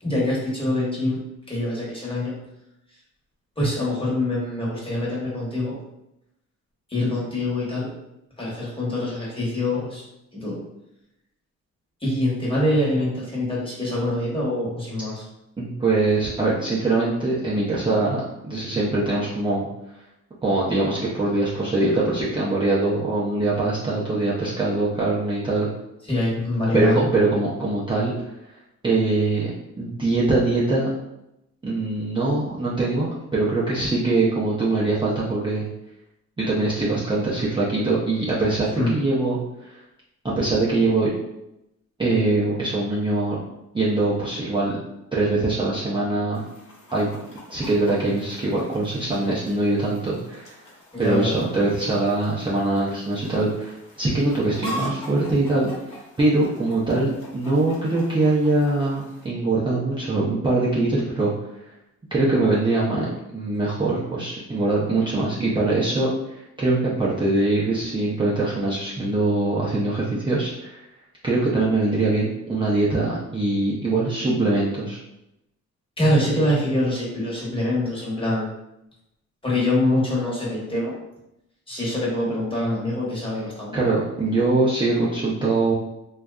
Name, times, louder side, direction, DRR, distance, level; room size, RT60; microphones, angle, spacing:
voice 1, 0.0-1.2 1.5-2.3 3.6-5.8 6.9-7.9 8.4-10.0 10.3-10.6 12.0-15.2 26.1-27.0 38.7-38.9 50.9-51.4 76.0-78.5 79.4-80.9 81.7-83.8, left 1 dB, 20° left, -6 dB, 1.0 m, -24 dB
voice 2, 15.6-19.7 20.4-25.7 26.7-30.9 31.6-35.6 36.4-39.8 40.2-41.1 42.0-43.4 43.7-44.8 45.1-46.4 46.9-47.2 47.5-50.6 51.0-61.3 62.1-70.8 71.2-75.0 83.7-85.7, right 2 dB, 15° right, -8 dB, 0.5 m, -23 dB
Chicken rooster, 46.3-59.3, equal, 45° left, 1.0 m, -42 dB
2.5 x 2.3 x 2.3 m, 0.88 s
cardioid pair, 90°, 30 cm